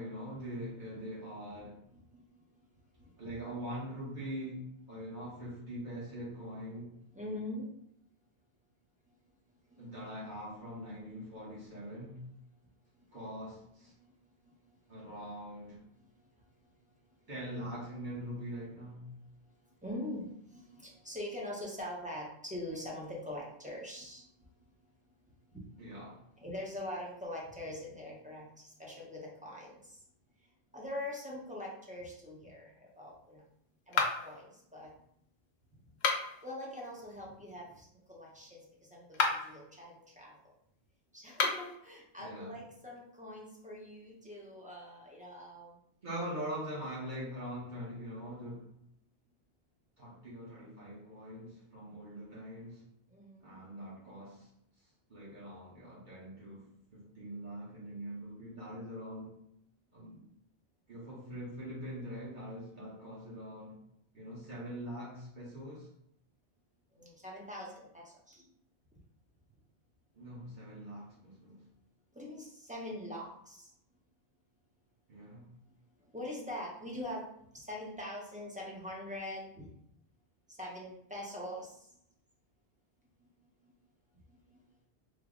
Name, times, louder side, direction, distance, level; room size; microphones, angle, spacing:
voice 1, 0.0-1.8 3.2-6.9 9.8-12.2 13.1-13.9 14.9-15.8 17.3-19.1 25.8-26.2 42.2-42.6 46.0-48.7 50.0-52.8 53.4-54.5 55.1-59.4 59.9-60.3 60.9-63.8 64.1-65.9 70.2-71.6 75.1-75.5, equal, 50° right, 1.0 m, -43 dB
voice 2, 7.1-7.7 9.7-9.8 14.0-14.1 14.5-14.6 19.8-24.3 25.5-25.7 26.4-30.0 30.7-33.4 33.9-34.9 36.4-38.6 38.9-40.3 41.1-45.7 53.1-53.6 66.9-68.4 72.1-73.7 76.1-77.2 77.5-79.7 80.6-81.9, left 1 dB, 10° right, 0.5 m, -43 dB
sound 1, 33.9-34.4 35.9-36.5 39.0-39.6 41.3-41.8, left 4 dB, 75° left, 0.8 m, -31 dB
3.3 x 2.0 x 3.6 m
omnidirectional pair, 1.1 m